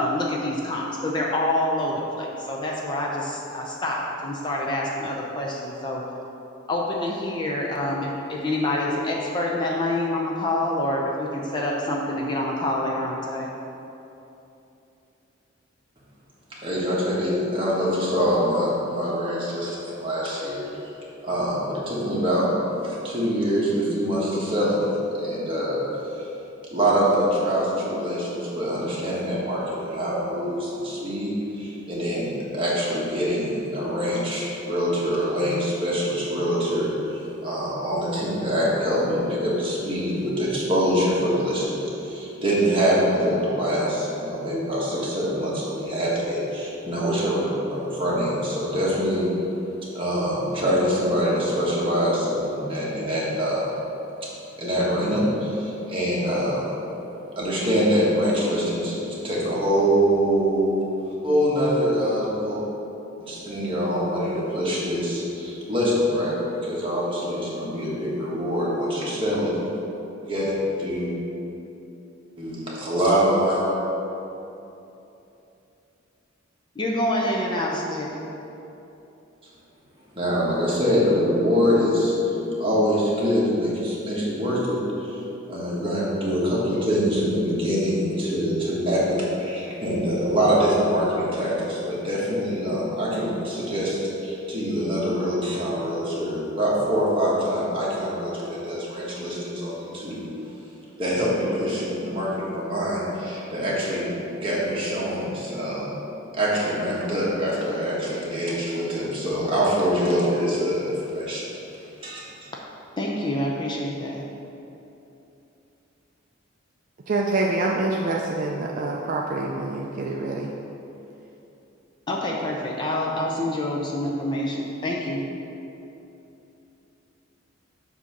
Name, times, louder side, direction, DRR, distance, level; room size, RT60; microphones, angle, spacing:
voice 1, 0.0-6.0 6.7-13.5 76.8-78.2 113.0-114.2 122.1-125.2, left 1 dB, 25° left, -2 dB, 0.5 m, -27 dB
voice 2, 16.5-20.6 21.2-22.5 22.8-24.8 25.1-25.8 26.1-26.3 26.7-49.3 49.9-53.8 54.6-56.7 57.4-59.0 59.2-60.8 61.2-62.6 63.2-66.3 66.6-69.5 70.2-70.5 70.8-71.1 72.4-73.6 80.1-82.1 82.6-85.2 85.5-100.3 101.0-105.9 106.3-111.4 112.0-112.2, equal, 25° right, -6 dB, 1.4 m, -24 dB
voice 3, 117.1-120.5, right 2 dB, 40° right, -1 dB, 0.4 m, -26 dB
7.2 x 2.8 x 5.8 m, 2.9 s
head